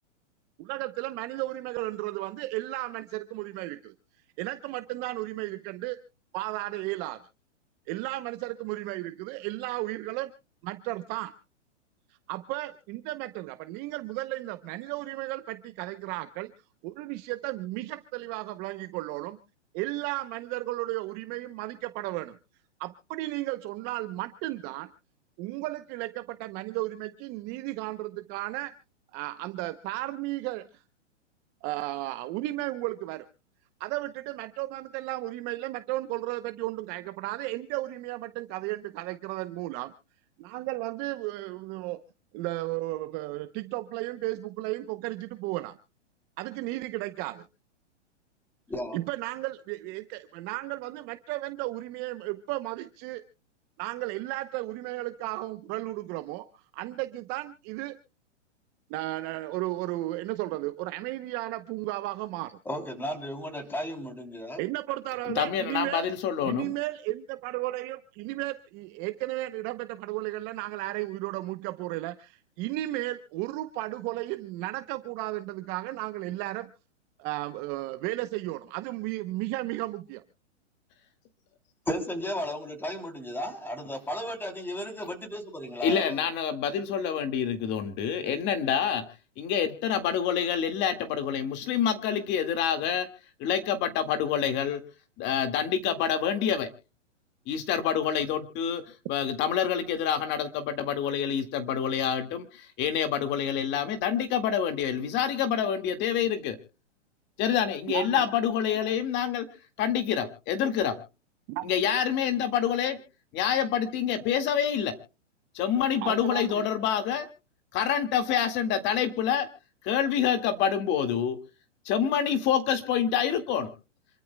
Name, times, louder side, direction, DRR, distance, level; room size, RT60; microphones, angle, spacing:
voice 1, 0.6-3.9 4.4-6.0 6.3-7.2 7.9-10.3 10.6-11.3 12.3-16.5 16.8-19.4 19.7-22.4 22.8-24.9 25.4-28.7 29.1-30.8 31.6-33.3 33.8-39.9 40.4-42.0 42.3-45.8 46.4-47.5 48.9-53.2 53.8-58.0 58.9-62.6 64.6-66.1 66.4-76.7 77.2-80.2 107.9-108.2 111.5-111.7 116.0-116.6, right 18 dB, 25° right, 11 dB, 0.7 m, -34 dB
voice 2, 62.6-64.6 81.9-86.2 88.2-88.3, left 1 dB, 5° left, 6 dB, 3.0 m, -34 dB
voice 3, 65.3-66.7 85.8-89.0 89.4-93.1 93.4-94.8 95.2-96.7 97.5-98.8 99.1-106.6 107.4-109.5 109.8-110.9 111.6-113.0 113.3-115.0 115.5-117.3 117.7-119.5 119.8-121.4 121.9-123.7, left 8 dB, 30° left, 8 dB, 1.9 m, -27 dB
27.5 x 13.0 x 2.2 m, 0.33 s
hypercardioid pair, 135°, 36 cm